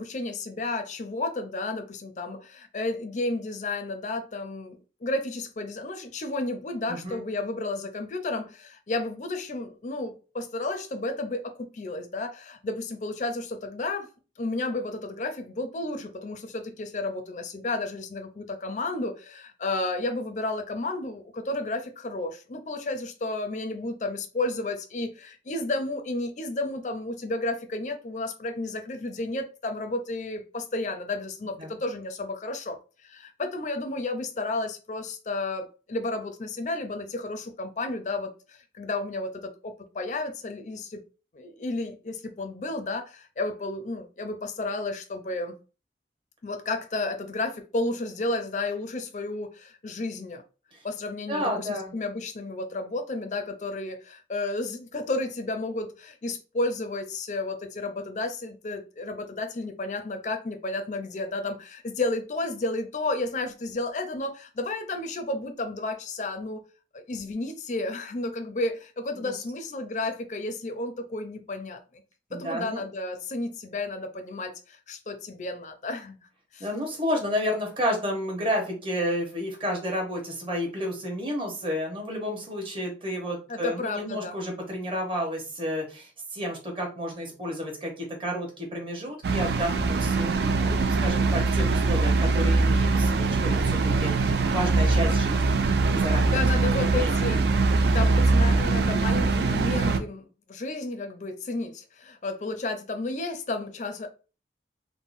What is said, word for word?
обучения себя чего-то, да, допустим, там, э, геймдизайна, да, там, графического дизайна, ну, ч чего-нибудь, да, Мгм. чтобы я выбрала за компьютером, я бы в будущем, ну, постаралась, чтобы это бы окупилось, да. Допустим, получается, что тогда у меня бы вот этот график был получше, потому что всё-таки, если я работаю на себя, даже если на какую-то команду, э, я бы выбирала команду, у которой график хорош. Ну, получается, что меня не будут там использовать и из дому, и не из дому, там: "У тебя графика нет, у нас проект не закрыт, людей нет, там работай постоянно, да, без остановки". Это Да. тоже не особо хорошо. Поэтому, я думаю, я бы старалась просто либо работать на себя, либо найти хорошую компанию, да, вот когда у меня вот этот опыт появится, ли если б или если б он был, да, я бы полу ну, я бы постаралась, чтобы вот как-то этот график получше сделать, да, и улучшить свою жизнь по сравнению, Да, допустим, с да. такими обычными вот работами, да, которые, э, з которые тебя могут использовать, э, вот эти работодаси т работодатели непонятно как, непонятно где, да, там: "Сделай то, сделай то, я знаю, что ты сделал это, но давай там еще побудь там два часа". Ну, э, извините, но как бы какой тогда Есть. смысл графика, если он такой непонятный? Поэтому, Да, да, ну надо ценить себя и надо понимать, что тебе надо. Да, ну, сложно, наверно, в каждом графике в и в каждой работе свои плюсы, минусы, но в любом случае ты вот, Это э, ну, правда, немножко да. уже потренировалась, э, с тем, что как можно использовать какие-то короткие промежутки, отдохнуть, ну, скажем так, в тех условиях, которые имеются, что это всё-таки важная часть жизни, а не Да, заработок. надо вот эти, да, вот эти ма маленькие моменты в жизни как бы ценить. Вот получается, там, ну, есть там час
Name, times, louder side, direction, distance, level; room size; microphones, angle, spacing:
voice 1, 0.0-14.1 14.4-41.0 41.3-45.6 46.4-50.4 50.8-66.6 66.9-72.0 72.3-76.2 76.5-76.7 83.5-84.4 96.3-97.5 97.9-104.1, left 2 dB, 40° left, 0.4 m, -32 dB
voice 2, 6.9-7.3 31.6-31.8 51.3-51.9 69.2-69.3 72.3-72.8 76.6-96.3 96.8-97.2, equal, 30° right, 0.9 m, -31 dB
sound 1, 89.2-100.0, right 3 dB, 65° right, 0.3 m, -22 dB
3.6 x 2.0 x 2.5 m
head